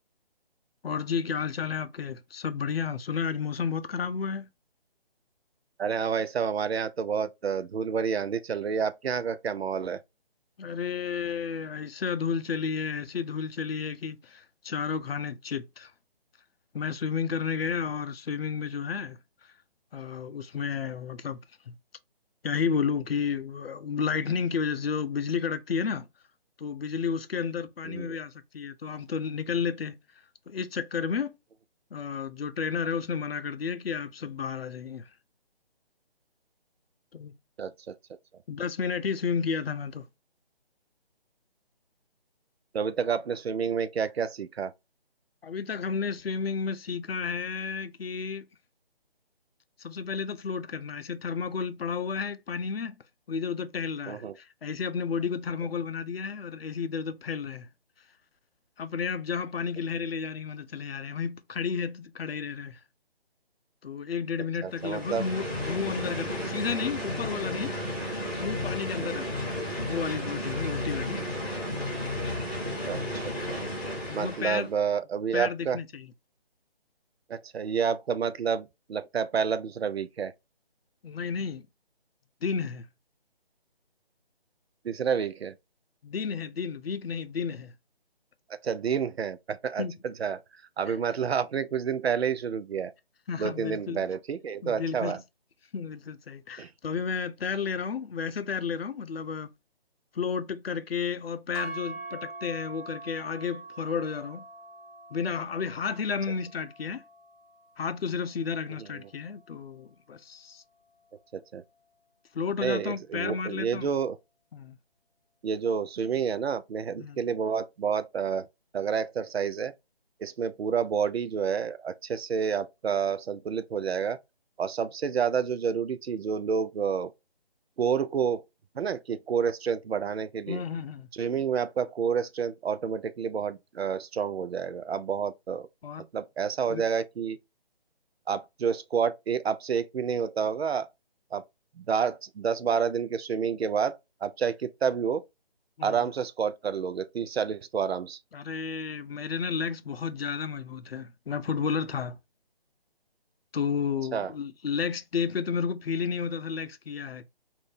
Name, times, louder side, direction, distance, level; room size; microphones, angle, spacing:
voice 1, 0.8-4.5 10.6-15.9 16.7-19.2 19.9-21.4 21.7-21.8 22.4-26.1 26.6-29.9 30.5-31.3 31.9-35.1 37.1-37.3 38.5-40.0 45.4-48.5 49.8-53.0 53.3-57.7 58.8-62.8 63.8-67.8 68.4-69.5 69.9-71.3 73.0-73.1 74.1-74.7 75.3-76.1 81.0-81.7 82.4-82.9 86.0-87.7 89.8-90.0 90.9-91.0 93.3-94.0 94.6-95.2 95.7-99.5 100.1-104.4 105.1-107.0 107.8-110.6 112.3-113.9 114.5-114.8 117.0-117.2 130.5-131.1 135.8-136.0 136.7-136.9 145.8-146.0 148.3-152.2 153.5-157.3, left 6 dB, 70° left, 0.5 m, -32 dB
voice 2, 5.8-10.0 27.8-28.2 37.6-37.9 42.7-44.7 54.1-54.3 64.6-65.2 69.0-69.2 72.9-73.6 74.1-75.8 77.3-80.3 84.8-85.5 88.5-90.4 90.8-92.9 93.4-95.2 96.6-96.7 111.3-111.6 112.6-114.2 115.4-118.5 118.7-119.7 120.2-124.2 124.6-127.1 127.8-128.4 128.8-130.6 131.1-135.7 136.1-137.4 138.3-140.9 141.3-141.4 141.8-145.2 145.8-148.2 154.1-154.3, right 7 dB, 80° right, 0.5 m, -29 dB
sound 1, 64.7-74.7, left 1 dB, 10° left, 0.5 m, -33 dB
sound 2, 101.5-109.8, right 3 dB, 40° left, 0.8 m, -45 dB
2.6 x 2.6 x 3.3 m
figure-of-eight pair, 155°, 30 cm